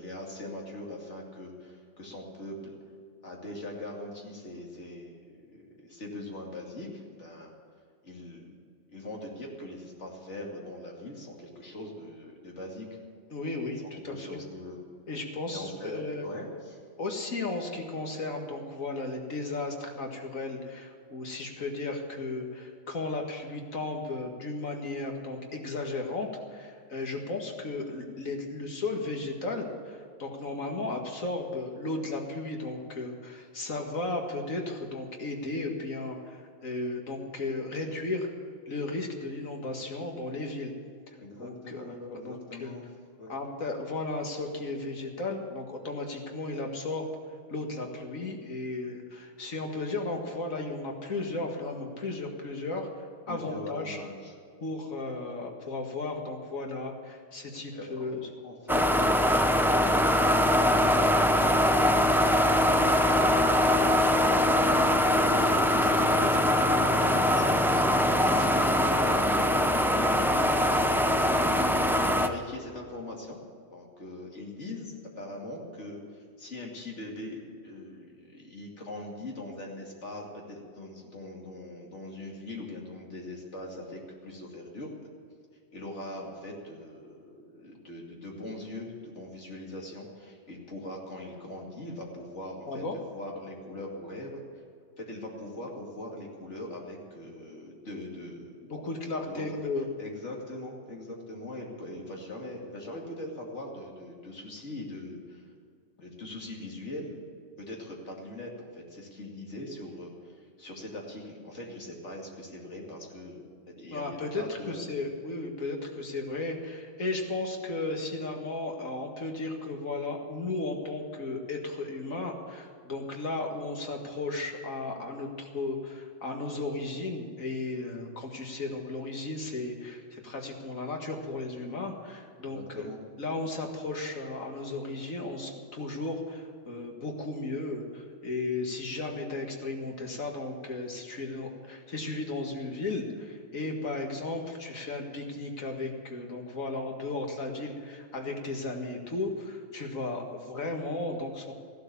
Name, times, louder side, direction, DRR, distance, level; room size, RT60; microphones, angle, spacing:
voice 1, 0.0-2.7 3.2-5.2 5.5-7.5 8.0-8.6 8.9-12.9 14.1-14.8 15.5-15.9 16.2-16.8 41.2-42.8 43.2-43.4 53.3-54.3 57.7-58.1 58.4-59.1 59.5-71.1 72.0-73.4 73.7-85.1 85.7-94.6 95.0-98.6 99.2-99.6 100.0-105.4 106.0-107.2 107.6-113.5 113.8-114.8 132.4-133.0, left 1 dB, 60° left, -1 dB, 2.9 m, -41 dB
voice 2, 13.3-14.4 15.1-16.2 17.0-38.3 38.7-40.7 41.4-42.7 43.3-47.0 47.5-52.9 53.3-54.0 54.6-58.2 92.7-92.9 98.6-99.9 113.9-132.9 133.2-151.5, left 2 dB, 90° left, 2 dB, 2.3 m, -35 dB
sound 1, 58.7-72.3, equal, 5° right, 0.4 m, -23 dB
15.5 x 11.5 x 7.0 m, 2.2 s
omnidirectional pair, 1.4 m